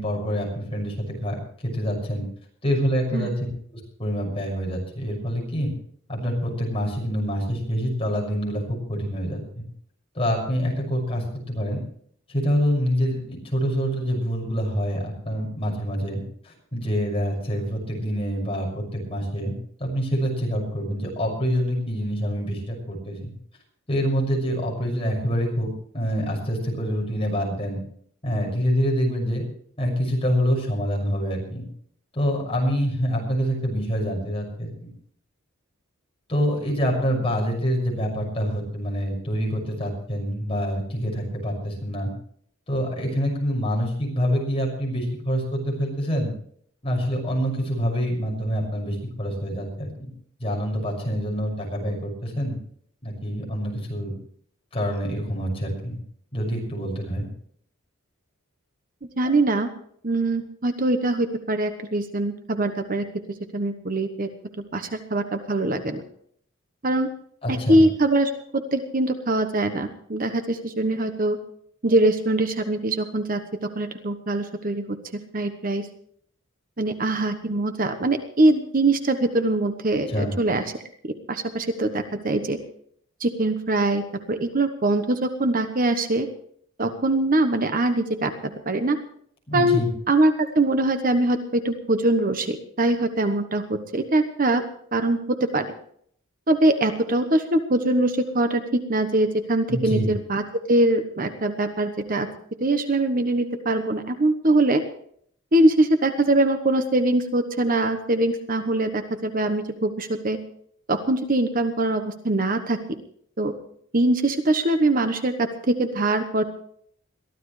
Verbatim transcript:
পাওয়ার পরে আপনি ফ্রেন্ডের সাথে খা খেতে যাচ্ছেন। তো এর ফলে একটা হুম। যাচ্ছে প্রচুর পরিমাণ ব্যয় হয়ে যাচ্ছে। এর ফলে কি আপনার প্রত্যেক মাসে কিন্তু মাসের শেষে চলার দিনগুলা খুব কঠিন হয়ে যাচ্ছে। তো আপনি একটা কো কাজ করতে পারেন। সেটা হলো নিজের ই ছোট, ছোট যে ভুলগুলা হয় আপনার মাঝে, মাঝে যে দেখা যাচ্ছে প্রত্যেক দিনে বা প্রত্যেক মাসে, তো আপনি সেগুলো চেক আউট করবেন যে অপ্রয়োজনীয় কি জিনিস আমি বেশিটা করতেছি। তো এর মধ্যে যে অপ্রয়োজনীয় একেবারে খুব অ্যা আস্তে, আস্তে করে রুটিনে বাদ দেন। হ্যাঁ, ধীরে, ধীরে দেখবেন যে অ্যা কিছুটা হলেও সমাধান হবে আরকি। তো আমি আপনার কাছে একটা বিষয় জানতে চাচ্ছি আরকি। তো এই যে আপনার বাজেটের যে ব্যাপারটা হচ্ছে মানে তৈরি করতে চাচ্ছেন বা টিকে থাকতে পারতেছেন না। তো এখানে কিন্তু মানসিকভাবে কি আপনি বেশি খরচ করতে ফেলতেছেন? না আসলে অন্য কিছু ভাবেই মাধ্যমে আপনার বেশি খরচ হয়ে যাচ্ছে আরকি? যে আনন্দ পাচ্ছেন এজন্য টাকা ব্যয় করতেছেন? নাকি অন্য কিছুর কারণে এরকম হচ্ছে আরকি? যদি একটু বলতেন হয়। জানি না। উম হয়তো এটা হইতে পারে একটা রিজন খাবার-দাবারের ক্ষেত্রে যেটা আমি বলি যে হয়তো বাসার খাবারটা ভালো লাগে না। কারণ আচ্ছা, একই খাবার আসলে প্রত্যেকদিন তো খাওয়া যায় না। দেখা যায় সেজন্য হয়তো যে রেস্টুরেন্টের সামনে দিয়ে যখন যাচ্ছি তখন একটা লোভ লালসা তৈরি হচ্ছে। ফ্রাইড রাইস মানে আহা! কি মজা! মানে এই জিনিসটা ভেতরের মধ্যে আচ্ছা, অ্যা চলে আসে আরকি। পাশাপাশি তো দেখা যায় যে চিকেন ফ্রাই তারপর এগুলোর গন্ধ যখন নাকে আসে তখন না মানে আর নিজেকে আটকাতে পারি না। কারণ জি, আমার কাছে মনে হয় যে আমি হয়তোবা একটু ভোজন রসিক। তাই হয়তো এমনটা হচ্ছে। এটা একটা কারণ হতে পারে। তবে এতটাও তো আসলে ভোজন রসিক হওয়াটা ঠিক না যে যেখান থেকে জি, নিজের বাজেটের একটা ব্যাপার যেটা আছে সেটাই আসলে আমি মেনে নিতে পারব না। এমন তো হলে দিন শেষে দেখা যাবে আমার কোন সেভিংস হচ্ছে না। সেভিংস না হলে দেখা যাবে আমি যে ভবিষ্যতে তখন যদি ইনকাম করার অবস্থায় না থাকি, তো দিন শেষে তো আসলে আমি মানুষের কাছ থেকে ধার কর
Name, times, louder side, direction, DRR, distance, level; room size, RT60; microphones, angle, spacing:
voice 1, 0.0-2.2 2.6-3.5 3.7-5.7 6.1-9.6 10.1-11.8 12.3-19.5 19.8-23.3 23.9-27.8 28.2-29.4 29.8-31.6 32.1-34.9 36.3-42.1 42.7-46.3 46.8-49.9 50.4-52.5 53.0-54.1 54.7-56.0 56.3-57.3 67.4-67.8 80.1-80.3 89.5-89.9 99.7-100.1, equal, 25° left, -1 dB, 6.2 m, -26 dB
voice 2, 59.2-59.7 60.0-63.1 63.5-64.3 64.7-66.0 66.8-67.1 67.5-68.3 68.7-71.4 71.8-75.0 75.3-75.9 76.8-80.6 81.0-82.6 83.2-86.3 86.8-89.0 89.5-89.8 90.1-94.6 94.9-95.7 96.5-98.6 98.9-102.3 102.6-104.8 105.5-110.4 110.9-113.0 113.4-113.5 113.9-116.4, right 2 dB, 40° right, 8 dB, 1.1 m, -23 dB
22.5 x 14.5 x 3.3 m, 0.62 s
head